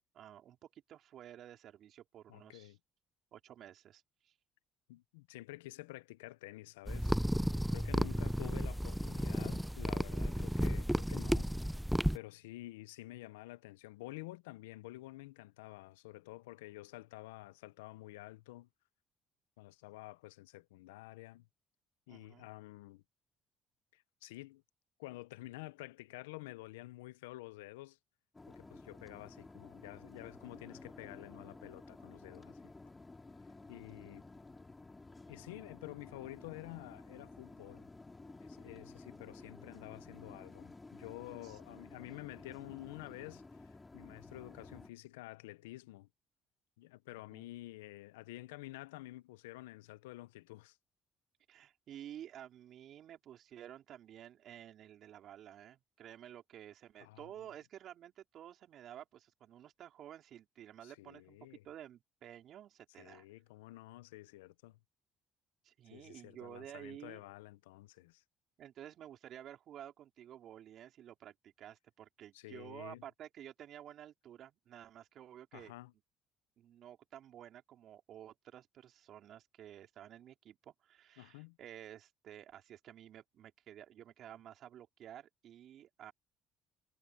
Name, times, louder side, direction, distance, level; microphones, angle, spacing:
voice 1, 0.1-2.7 3.3-4.3 22.1-22.5 41.4-41.6 47.1-47.5 51.5-63.3 65.6-67.2 68.6-75.7 76.6-86.1, right 11 dB, 65° right, 3.9 m, -52 dB
voice 2, 2.3-2.8 4.9-7.1 7.7-11.5 12.1-18.7 19.6-21.5 22.1-23.0 23.9-24.6 25.0-28.0 28.5-32.7 33.7-34.3 35.3-37.9 38.4-46.1 46.8-50.8 57.0-57.3 60.8-61.6 63.0-64.8 65.9-68.2 72.3-73.0 75.5-75.9 81.2-81.6, left 18 dB, 90° left, 0.7 m, -50 dB
sound 1, 6.9-12.2, equal, ahead, 0.6 m, -33 dB
sound 2, 28.3-44.9, left 3 dB, 20° left, 3.9 m, -53 dB
hypercardioid pair, 60°, 0 cm